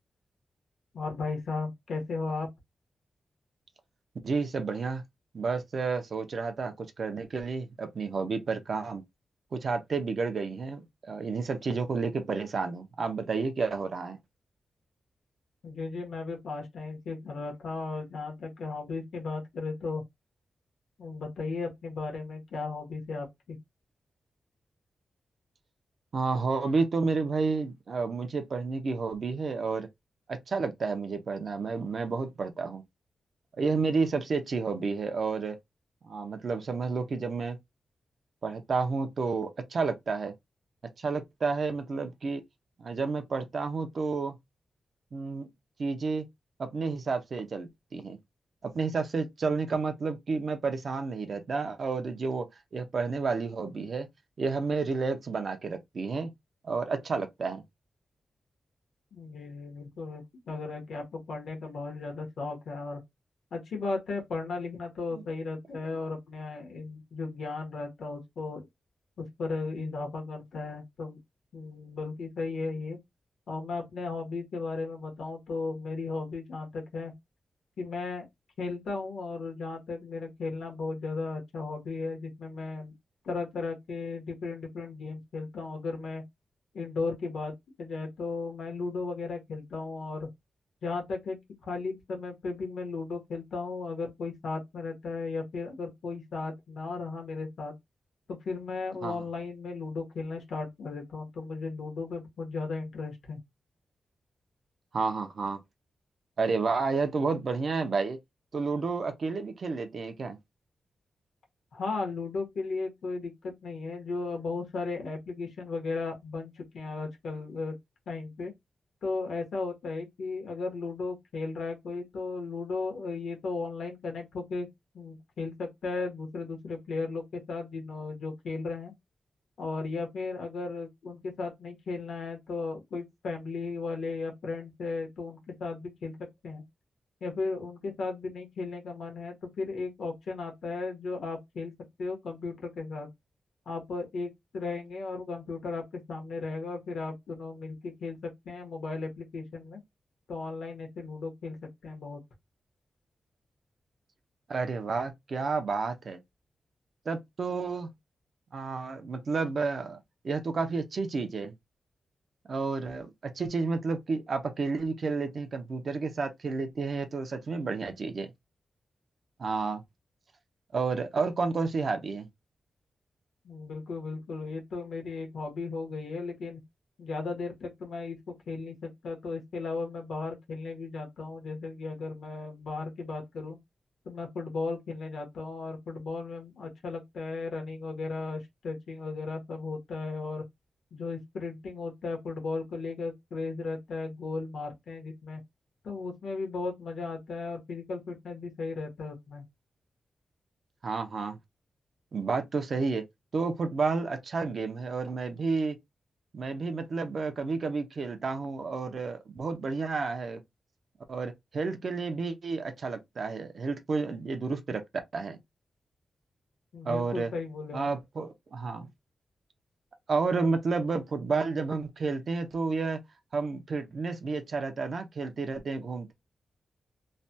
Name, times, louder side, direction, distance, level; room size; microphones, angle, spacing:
voice 1, 0.9-2.5 15.6-20.0 21.0-23.6 59.1-63.0 63.5-68.7 69.2-71.2 71.5-73.0 73.5-77.1 77.8-78.3 78.6-82.9 83.2-86.2 86.7-87.5 87.8-90.3 90.8-97.7 98.3-103.4 111.7-117.7 118.1-118.5 119.0-124.7 124.9-128.9 129.6-136.2 136.4-136.6 137.2-141.7 142.0-143.1 143.7-149.8 150.3-151.6 151.8-152.2 173.4-176.6 177.0-183.6 184.0-190.4 190.9-195.4 195.8-199.4 216.7-217.9 220.3-220.5, left 3 dB, 85° left, 1.1 m, -35 dB
voice 2, 4.2-5.0 5.3-9.0 9.5-14.2 26.1-29.9 30.3-32.8 33.6-35.6 36.0-37.6 38.4-40.3 41.0-42.4 42.8-44.4 45.1-45.5 45.8-46.3 46.6-48.2 48.6-52.5 52.7-54.1 54.4-56.3 56.6-57.6 65.1-65.2 99.0-99.2 104.9-105.6 106.4-108.2 108.5-110.4 154.5-156.2 157.1-157.9 158.5-160.0 160.2-161.5 162.5-163.1 163.4-168.3 169.4-169.8 170.7-172.3 200.8-201.4 202.1-203.0 203.3-205.8 206.3-210.4 211.1-214.8 215.1-215.4 216.8-217.3 217.7-218.9 220.1-223.0 223.3-226.1, right 4 dB, 50° right, 0.5 m, -31 dB
3.2 x 2.2 x 2.7 m
wide cardioid pair, 165°, 0 cm